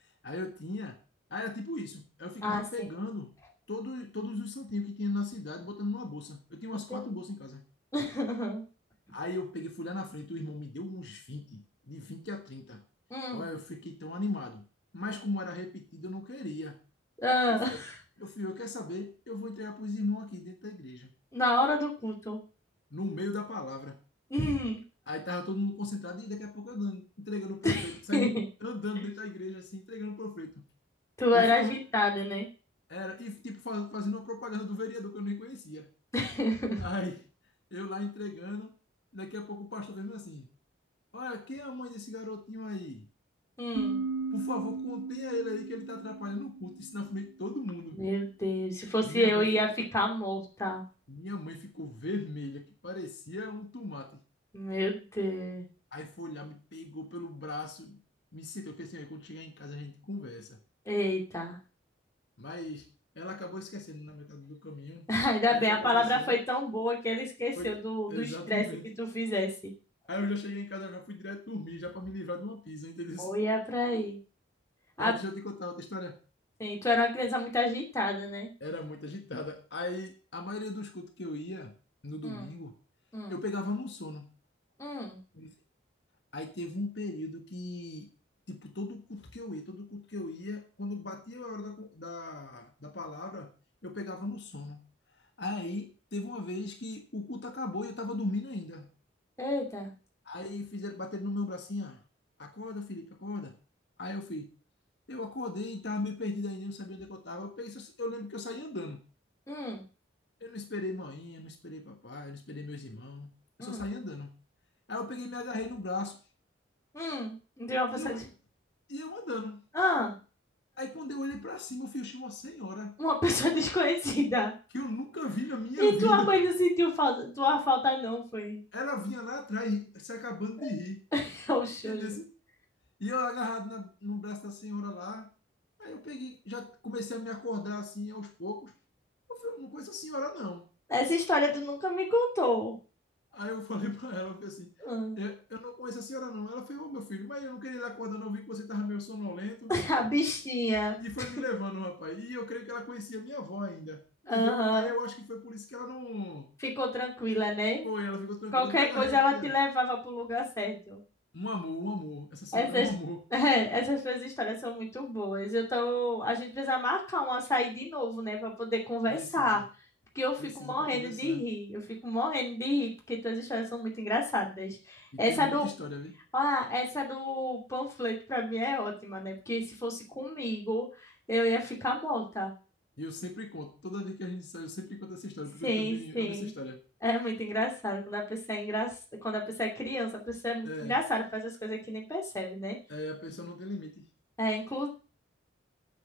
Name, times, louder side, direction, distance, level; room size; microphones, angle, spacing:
voice 1, 0.2-1.0 1.3-3.4 3.7-7.6 9.1-12.8 13.3-14.7 14.9-16.8 17.5-17.8 18.2-21.1 22.9-24.0 25.1-28.3 28.6-30.6 31.3-31.8 32.9-35.9 36.8-37.2 37.7-38.7 39.1-40.5 41.1-43.1 44.3-48.0 49.0-49.5 51.1-54.2 55.9-58.0 58.3-60.6 62.4-62.9 63.1-65.1 65.5-66.3 67.6-67.8 68.1-68.8 70.1-73.3 75.0-76.2 78.6-81.7 82.0-82.7 83.3-84.3 85.3-85.5 86.3-88.1 88.5-93.5 93.8-94.9 95.4-98.9 100.2-102.0 102.4-103.6 104.0-104.5 105.1-109.0 110.4-113.3 113.6-114.4 114.9-116.2 117.9-118.3 118.9-119.6 120.8-123.0 124.7-126.3 128.7-131.0 131.8-132.3 133.0-135.3 135.8-138.7 139.3-140.7 143.3-144.7 145.2-149.7 151.0-156.5 157.8-159.5 161.3-163.2 169.1-169.7 170.4-171.4 175.1-176.2 183.0-186.8 190.6-191.0 192.9-194.1, left 2 dB, 60° left, 1.5 m, -37 dB
voice 2, 7.9-8.6 13.1-13.4 17.2-17.9 21.3-22.4 24.3-24.8 27.6-27.8 28.1-28.4 31.2-32.5 36.1-36.9 43.6-44.0 48.0-50.8 54.5-55.6 60.9-61.6 65.1-68.6 69.0-69.7 73.2-74.2 75.0-75.1 76.6-78.5 82.2-82.5 83.1-83.3 84.8-85.2 99.4-99.9 109.5-109.8 113.6-113.8 116.9-118.2 119.7-120.1 123.0-124.5 125.8-128.6 130.6-130.7 131.1-132.2 140.9-142.7 144.8-145.2 149.7-151.3 154.3-154.9 156.6-157.9 158.5-161.0 162.5-162.9 163.3-169.6 170.1-175.7 176.3-182.5 185.6-186.5 187.0-188.9 189.2-192.8 194.4-194.9, left 1 dB, 15° left, 2.6 m, -29 dB
sound 1, 43.8-47.4, right 4 dB, 85° right, 0.6 m, -36 dB
8.5 x 7.7 x 7.4 m
head